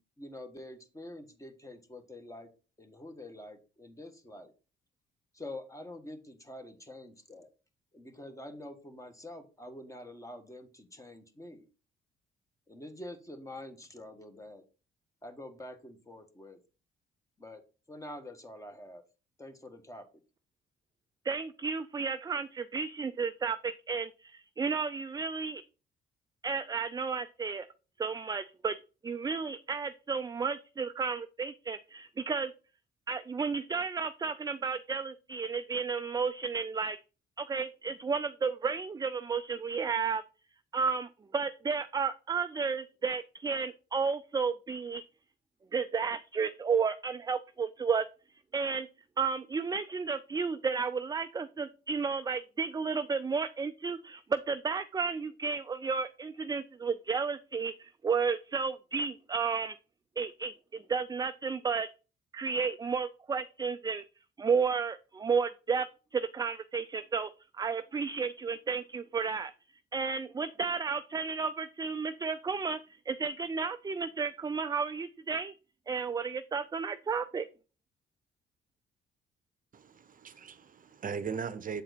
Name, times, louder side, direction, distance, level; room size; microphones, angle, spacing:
voice 1, 0.0-2.5 2.8-4.5 5.3-7.5 7.9-11.6 12.7-14.6 15.2-16.6 17.4-17.6 17.9-19.0 19.4-20.0, left 1 dB, 15° left, 1.4 m, -46 dB
voice 2, 21.3-25.6 26.4-27.7 28.0-28.8 29.0-32.5 33.1-37.0 37.4-40.2 40.7-45.0 45.7-48.1 48.5-48.9 49.2-59.7 60.2-61.9 62.3-64.0 64.4-65.9 66.1-67.3 67.6-69.5 69.9-72.8 73.1-75.5 75.9-77.5, right 5 dB, 20° right, 0.4 m, -32 dB
voice 3, 79.7-81.8, right 6 dB, 45° right, 0.8 m, -38 dB
8.1 x 4.3 x 4.1 m
cardioid pair, 90°, 20 cm